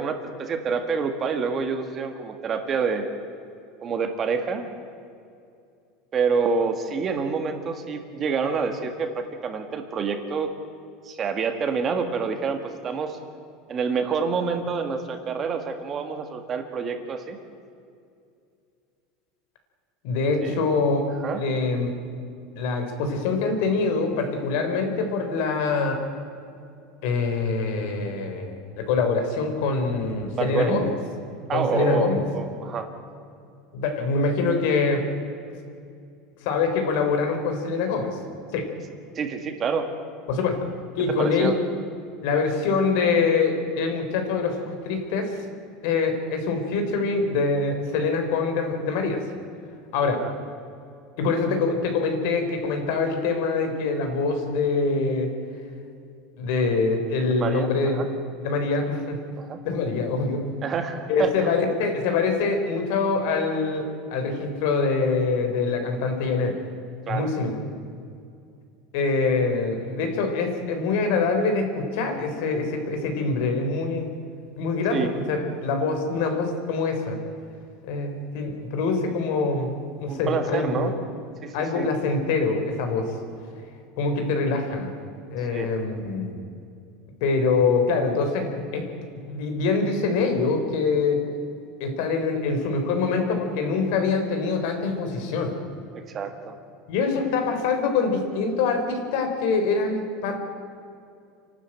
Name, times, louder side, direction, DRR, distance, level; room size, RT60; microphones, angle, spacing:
voice 1, 0.0-3.1 3.8-4.7 6.1-10.5 11.0-13.2 13.7-17.4 20.4-20.6 21.2-21.4 30.3-30.8 31.5-32.9 39.1-39.9 41.1-41.6 50.2-50.3 57.3-58.1 59.4-59.6 60.6-61.5 67.1-67.3 74.9-75.1 80.1-80.9 81.4-81.9 85.5-85.7 95.9-96.6, right 5 dB, 25° right, 6 dB, 1.7 m, -27 dB
voice 2, 20.0-21.1 21.3-22.0 22.6-26.0 27.0-31.0 31.5-32.2 33.7-35.0 36.4-38.2 38.5-38.7 40.3-40.6 41.0-41.6 42.2-45.4 45.8-49.2 49.9-50.2 51.2-55.3 56.4-58.0 58.4-59.2 59.6-60.6 61.1-66.6 67.1-67.6 68.9-74.1 74.6-75.0 75.3-77.2 77.8-80.9 81.5-83.1 84.0-84.9 85.3-86.3 87.2-88.9 89.3-91.2 91.8-95.5 96.9-100.4, left 4 dB, 65° left, 6 dB, 3.8 m, -24 dB
28.0 x 12.0 x 9.0 m, 2.4 s
supercardioid pair, 155°, 0 cm